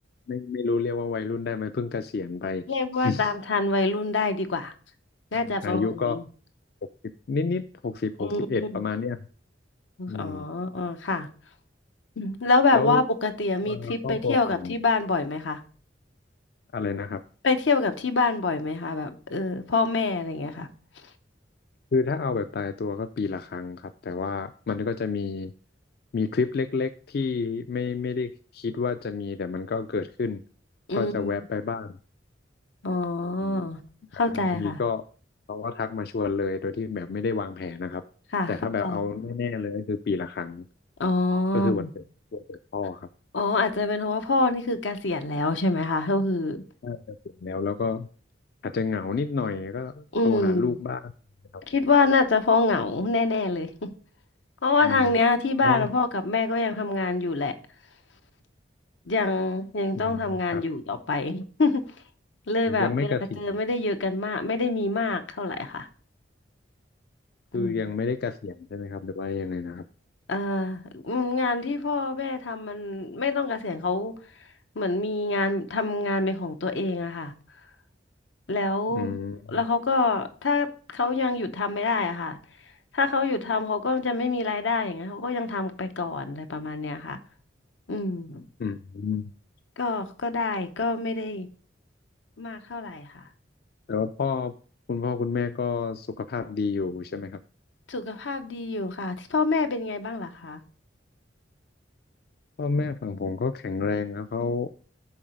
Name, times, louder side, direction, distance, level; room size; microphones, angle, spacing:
voice 1, 0.3-2.6 3.0-3.3 5.4-6.2 7.3-9.2 10.1-10.5 12.7-13.0 13.7-14.7 16.7-17.2 21.9-25.5 26.1-30.4 30.9-32.0 33.4-33.7 34.5-35.0 35.5-38.0 38.5-40.7 41.5-42.0 42.3-43.1 46.8-47.2 47.4-48.1 48.6-51.1 54.8-55.2 55.6-55.9 59.9-60.2 60.5-60.6 62.7-63.6 67.5-69.8 78.9-79.4 88.6-89.3 93.9-94.5 94.9-97.4 102.6-104.7, left 4 dB, 55° left, 0.4 m, -29 dB
voice 2, 2.7-4.7 5.3-6.2 8.2-8.8 10.0-11.3 12.2-15.6 17.4-20.7 30.9-31.3 32.8-33.8 34.1-34.8 38.3-38.5 38.8-39.0 41.0-41.9 43.3-46.6 50.1-50.7 51.7-53.9 54.6-57.5 59.1-61.8 62.5-65.9 67.5-67.9 70.3-74.1 74.8-77.3 78.5-79.1 79.5-82.4 82.9-87.2 87.9-88.5 89.8-91.5 92.4-93.2 97.9-100.6, left 3 dB, 85° left, 0.8 m, -26 dB
7.2 x 3.9 x 6.3 m
head